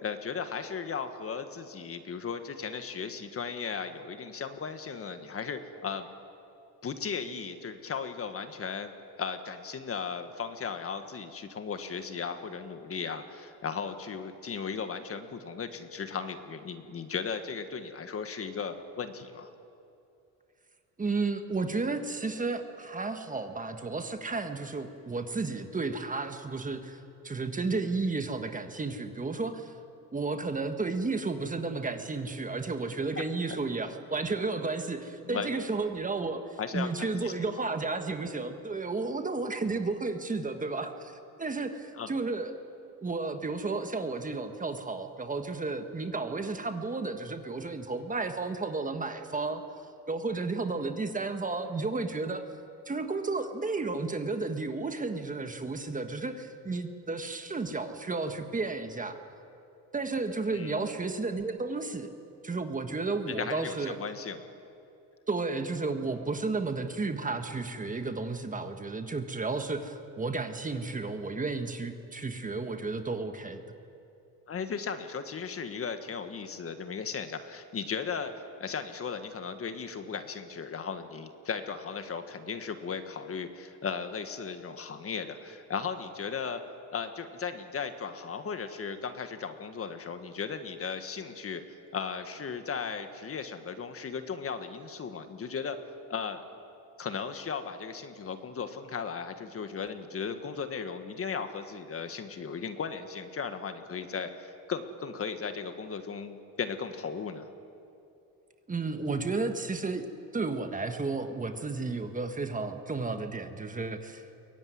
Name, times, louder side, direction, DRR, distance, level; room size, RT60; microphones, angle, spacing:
voice 1, 0.0-6.1 6.8-19.5 35.3-35.6 36.6-37.7 41.9-42.1 60.5-60.9 63.3-64.4 74.5-78.3 78.6-86.6 86.9-95.8 96.1-96.4 97.0-107.5, left 6 dB, 40° left, 8 dB, 1.6 m, -36 dB
voice 2, 21.0-29.7 30.1-42.5 43.0-49.6 50.1-52.4 52.8-59.2 59.9-62.1 62.4-64.0 65.3-73.6 108.7-110.1 110.3-114.2, right 3 dB, 25° right, 7 dB, 1.5 m, -33 dB
23.0 x 17.0 x 9.6 m, 2.7 s
cardioid pair, 105°, 35 cm